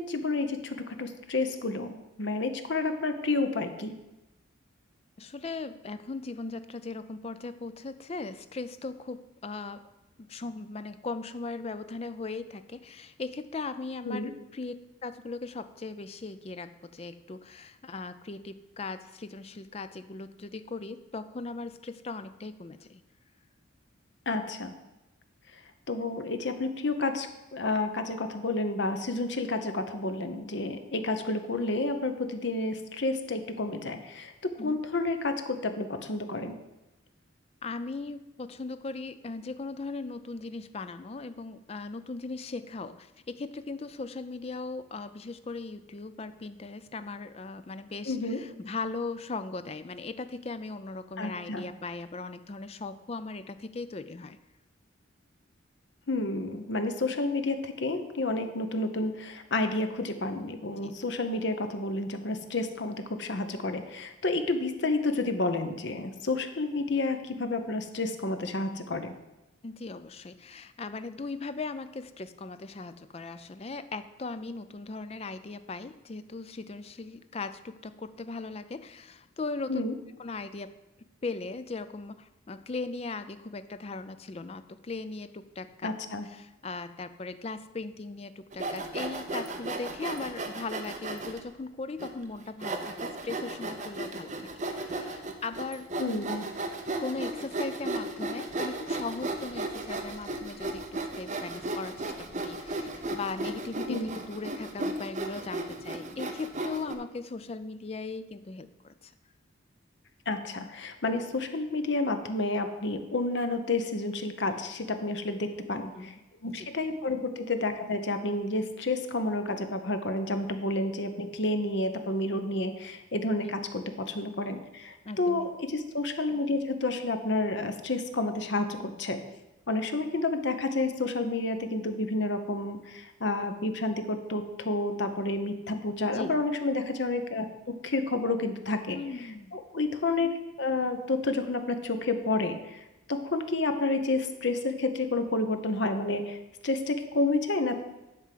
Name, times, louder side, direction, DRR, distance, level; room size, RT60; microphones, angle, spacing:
voice 1, 0.0-4.0 14.0-14.3 24.3-24.7 25.9-36.6 48.1-48.4 51.2-51.7 56.1-69.1 79.7-79.9 85.8-86.3 96.0-96.4 103.9-104.1 110.3-116.1 116.4-129.2 129.7-139.0 139.5-140.3 140.6-142.8 143.1-146.4 146.6-147.8, left 2 dB, 60° left, 8 dB, 0.8 m, -30 dB
voice 2, 5.2-9.8 10.3-23.0 34.6-34.8 37.6-54.4 60.8-61.0 69.6-79.8 80.2-80.8 81.2-85.9 86.2-94.5 94.8-95.9 97.0-109.1 115.7-116.2 116.5-116.7 123.4-123.5 125.1-125.5 136.0-136.4 139.0-139.6, left 3 dB, 30° left, 11 dB, 0.4 m, -38 dB
Sawing, 88.5-91.4 92.0-92.1 92.6-106.9, right 2 dB, 35° right, 0.8 m, -35 dB
11.0 x 3.6 x 7.5 m, 0.98 s
head